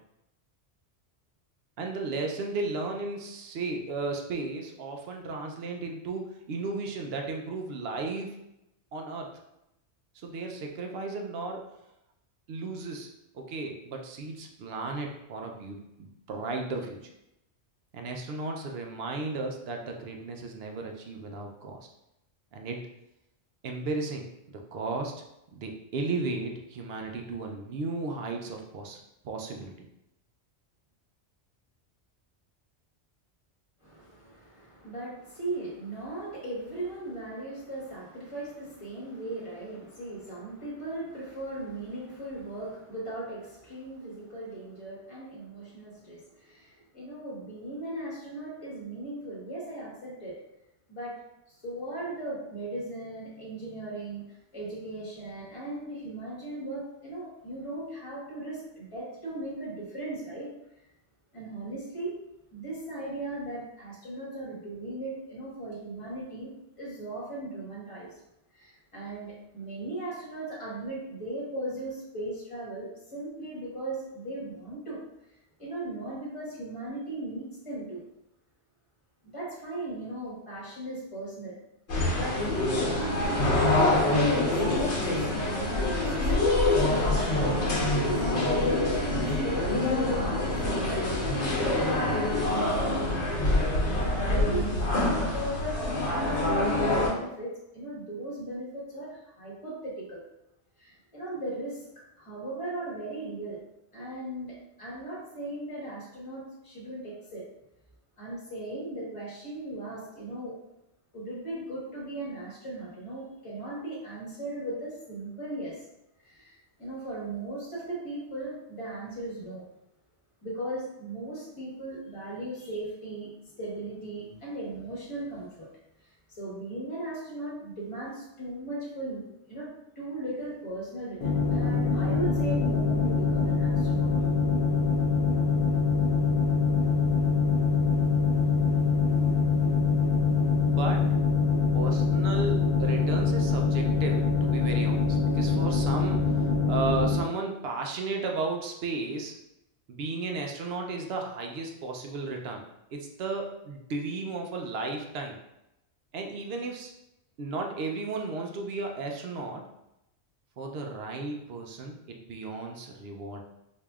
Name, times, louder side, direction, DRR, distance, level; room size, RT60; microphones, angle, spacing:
voice 1, 1.8-8.3 8.9-9.3 10.2-11.6 12.5-13.1 13.3-17.0 17.9-21.8 22.5-22.8 23.6-25.1 25.5-29.9 140.6-141.1 141.7-149.4 149.9-152.6 152.9-155.4 156.1-156.9 157.4-159.7 160.6-163.4, right 3 dB, 65° right, 2 dB, 0.8 m, -34 dB
voice 2, 33.8-50.4 50.9-51.1 51.5-54.2 54.5-60.5 61.3-62.1 62.5-68.2 68.5-75.0 75.6-78.0 79.2-81.6 82.1-86.5 87.5-93.1 93.8-94.6 94.9-100.2 100.8-101.8 102.2-103.6 103.9-107.4 108.2-110.6 111.1-115.8 116.2-119.6 120.4-125.7 126.0-134.1, right 2 dB, 30° left, -6 dB, 1.2 m, -37 dB
sound 1, 81.9-97.1, left 2 dB, 75° left, 1.3 m, -26 dB
Organ, 82.3-93.1, left 2 dB, 20° right, 0.7 m, -40 dB
sound 2, 131.2-147.2, left 4 dB, 60° left, 0.8 m, -24 dB
4.8 x 2.7 x 2.3 m, 0.87 s
omnidirectional pair, 1.2 m